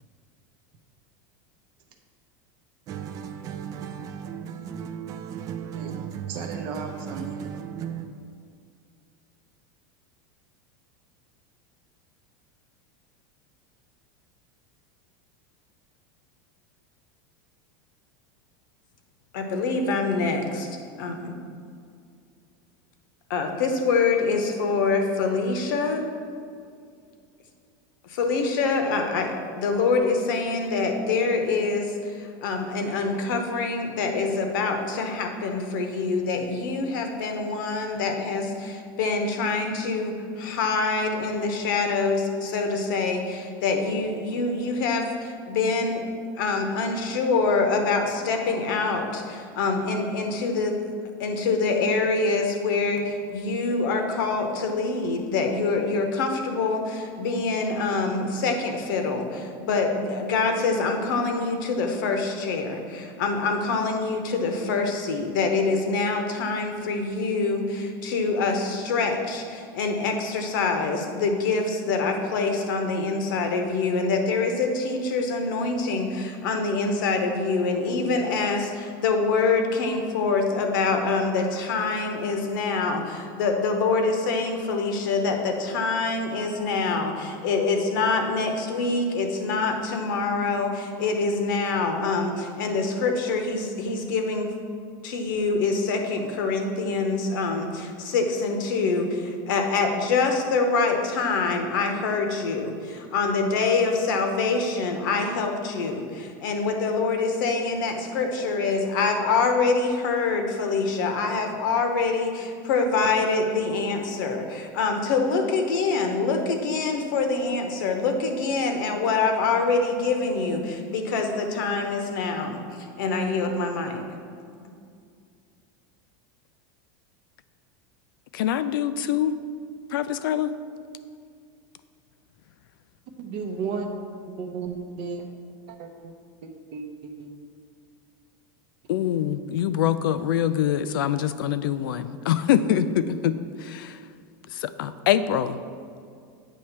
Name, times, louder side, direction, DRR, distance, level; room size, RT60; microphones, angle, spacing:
sound 1, 2.9-8.2, right 8 dB, 30° right, 0.3 m, -35 dB
voice 1, 6.3-7.5 133.1-135.2 135.7-136.1 136.4-137.4, right 4 dB, 50° right, 3 dB, 0.7 m, -34 dB
voice 2, 19.3-21.4 23.3-26.0 28.0-46.1 46.4-50.8 51.2-94.5 95.0-122.6 123.0-124.0, left 4 dB, 75° left, 4 dB, 0.9 m, -25 dB
voice 3, 128.3-129.4 129.9-130.5 138.9-144.1 144.5-145.6, left 10 dB, 90° left, 13 dB, 0.4 m, -24 dB
8.3 x 3.2 x 5.8 m, 2.3 s
supercardioid pair, 150°, 11 cm